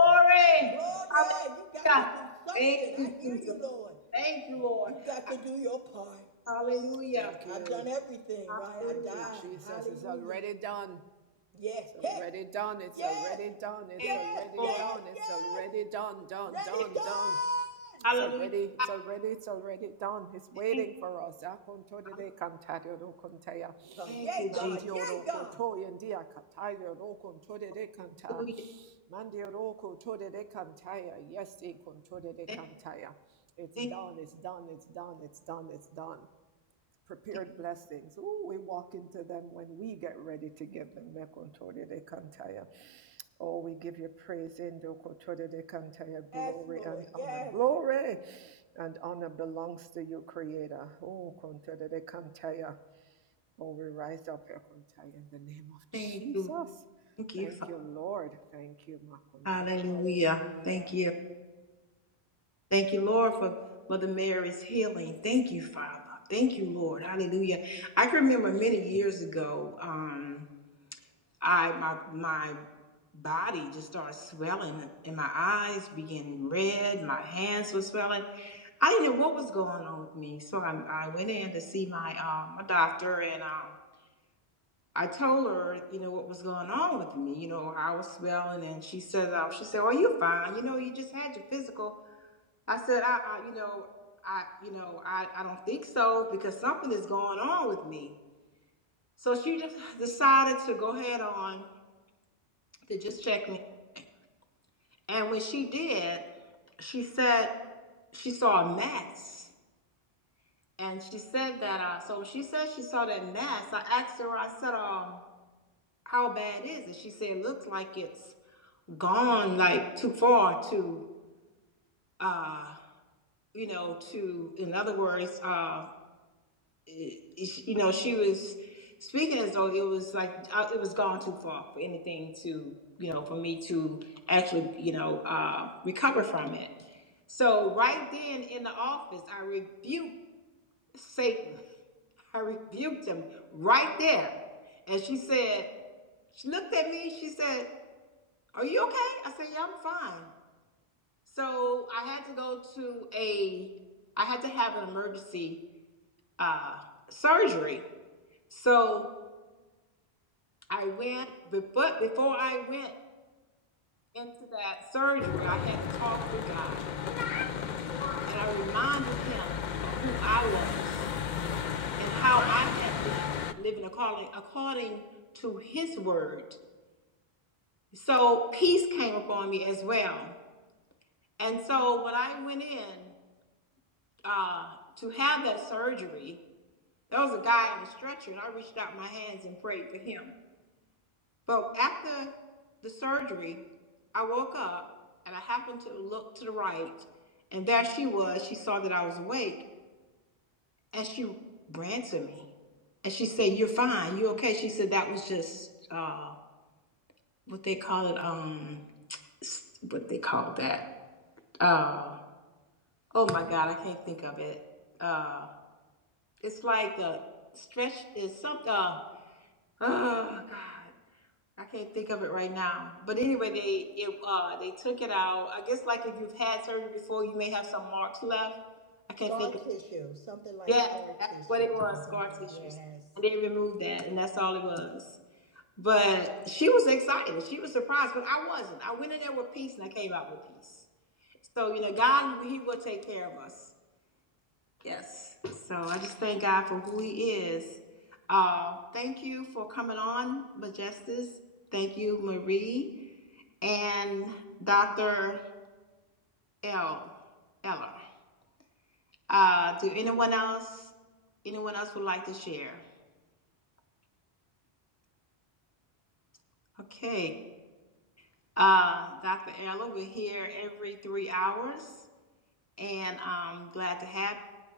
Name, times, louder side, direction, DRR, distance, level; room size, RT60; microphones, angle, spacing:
voice 1, 0.0-0.7 1.1-1.2 1.8-2.0 2.5-3.4 4.1-4.9 6.5-7.3 8.5-9.3 14.0-14.2 14.6-14.8 18.0-18.5 20.7-20.8 24.1-24.8 28.4-28.5 32.5-32.6 33.8-33.9 55.9-56.5 57.3-57.5 59.4-61.1 62.7-63.5 63.9-70.4 71.4-72.6 73.1-83.7 84.9-91.9 92.7-93.9 94.2-98.1 99.2-101.7 102.9-103.6 105.1-106.2 106.8-107.5 108.1-109.5 110.8-115.2 116.1-118.1 118.9-121.0 122.2-122.8 123.5-125.9 126.9-132.7 133.0-134.0 134.3-136.7 137.3-140.1 140.9-141.6 142.3-143.2 143.5-144.3 144.9-145.7 146.4-147.6 148.5-150.3 151.4-153.7 154.2-155.6 156.4-156.8 157.1-157.8 158.5-159.1 160.7-161.2 161.5-162.9 164.2-166.9 168.3-171.0 172.0-175.0 175.3-176.4 177.9-180.3 181.4-183.1 184.2-186.3 187.1-190.3 191.5-192.3 192.8-193.5 194.1-194.8 195.3-196.9 197.5-199.5 200.9-201.3 201.7-202.4 203.0-206.3 207.5-208.8 209.1-210.8 211.6-212.2 213.1-214.6 215.0-215.5 216.4-217.2 217.6-219.0 219.8-220.9 221.6-228.5 229.2-229.5 230.7-230.9 231.2-232.7 233.2-235.1 235.8-240.4 241.6-243.5 244.8-247.6 248.3-251.3 251.7-252.9 253.6-255.4 256.6-257.0 257.6-258.1 259.3-260.8 261.4-262.8 266.9-267.3 268.6-271.9 272.8-274.4, left 1 dB, 15° left, 6 dB, 0.8 m, -30 dB
voice 2, 0.7-1.9 2.1-3.9 4.9-6.3 7.4-10.4 11.5-12.2 13.0-13.4 14.0-15.6 16.5-18.1 23.9-25.6 46.3-47.5 59.9-61.0 229.3-233.0, right 2 dB, 50° right, 7 dB, 0.4 m, -38 dB
voice 3, 7.1-7.8 8.9-11.0 11.9-17.4 18.2-24.2 24.5-33.1 33.6-36.3 37.1-52.8 53.6-56.7 57.4-59.5, right 9 dB, 80° right, 13 dB, 0.9 m, -39 dB
Church bell / Traffic noise roadway noise, 165.2-173.5, left 7 dB, 55° left, 0.6 m, -33 dB
22.5 x 9.4 x 3.5 m, 1.3 s
omnidirectional pair, 1.1 m